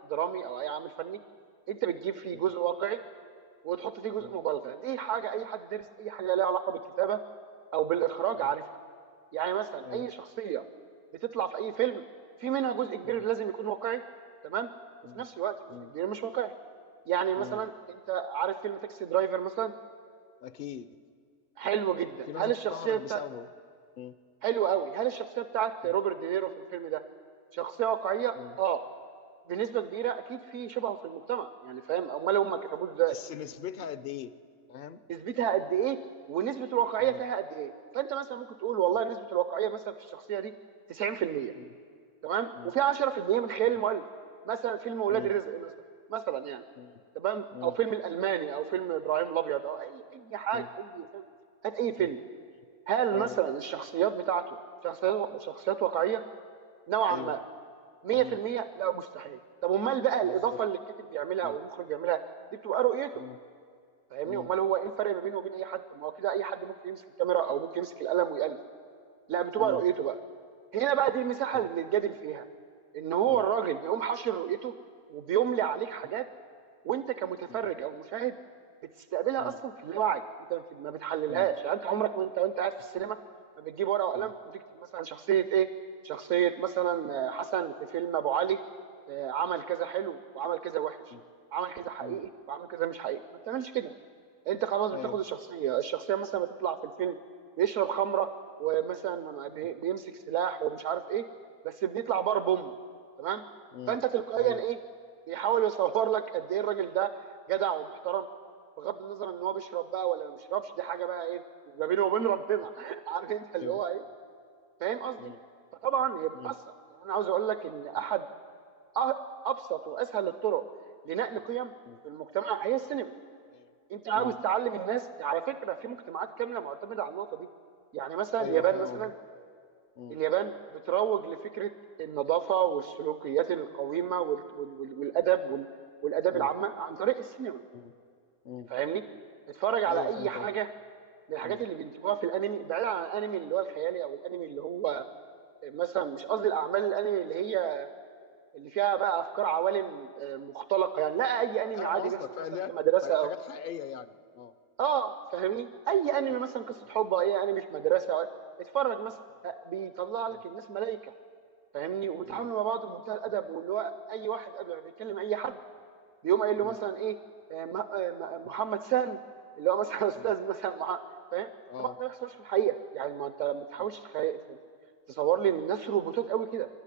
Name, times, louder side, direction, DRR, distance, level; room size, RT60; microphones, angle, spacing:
voice 1, 0.1-1.2 1.7-3.0 3.6-7.2 7.7-8.6 9.3-10.6 11.2-12.0 12.4-14.0 14.4-14.7 15.1-15.5 15.9-16.5 17.1-17.7 18.1-19.7 21.6-23.2 24.4-27.0 27.5-28.8 29.5-33.1 35.1-36.0 36.3-40.5 40.9-41.5 42.2-44.0 44.4-45.7 46.1-46.6 47.2-50.6 51.0-51.2 51.6-52.2 52.9-54.6 54.8-56.2 56.9-57.4 58.0-60.8 61.1-62.2 62.6-63.1 64.1-68.6 69.3-70.2 70.7-72.4 72.9-74.7 75.1-76.2 76.8-78.3 79.1-79.5 79.8-80.2 80.5-83.2 83.6-85.7 86.0-88.6 89.1-91.1 91.5-93.2 93.5-93.9 94.5-97.2 97.6-98.3 98.6-101.2 101.6-102.7 103.2-103.4 103.9-104.8 105.3-107.1 107.5-108.3 108.8-111.4 111.7-114.0 114.8-115.3 115.8-116.5 117.0-118.3 118.9-119.2 119.4-120.6 121.1-121.7 122.0-123.1 123.9-127.5 127.9-129.1 130.1-130.5 130.9-131.7 132.0-135.7 136.0-137.6 138.7-139.0 139.5-140.7 141.3-145.0 145.6-147.9 148.5-152.2 152.7-153.3 154.8-158.3 158.6-159.1 159.4-161.1 161.7-165.6 166.2-167.2 167.5-169.2 169.6-171.0 171.3-171.5 171.8-172.1 172.4-174.6 175.1-176.7, right 10 dB, 65° right, 11 dB, 1.0 m, -30 dB
voice 2, 20.4-20.9 22.3-23.5 24.0-24.2 28.4-28.6 33.1-34.3 34.7-35.0 37.0-37.2 41.5-41.7 42.5-42.7 45.1-45.3 46.8-47.0 47.5-47.8 50.5-50.7 52.0-52.1 52.5-52.7 53.1-53.4 57.1-57.3 58.1-58.4 60.2-60.6 61.4-61.6 63.1-63.4 64.2-64.5 69.6-69.8 71.5-71.7 73.3-73.5 77.5-77.7 79.4-79.6 81.3-81.5 84.1-84.3 91.1-91.2 92.0-92.2 94.9-95.2 103.7-104.0 104.4-104.6 113.5-113.8 115.2-115.4 116.3-116.5 121.9-122.0 123.5-123.7 124.1-124.4 128.4-129.1 130.0-130.2 136.3-136.5 137.7-137.9 138.4-138.7 139.9-140.5 141.4-141.6 151.7-154.5 160.3-160.4 162.2-162.5 166.6-166.8 170.2-170.3 171.6-172.0 173.8-173.9, left 9 dB, 55° left, 14 dB, 0.6 m, -41 dB
25.5 x 12.0 x 9.9 m, 2.2 s
omnidirectional pair, 1.5 m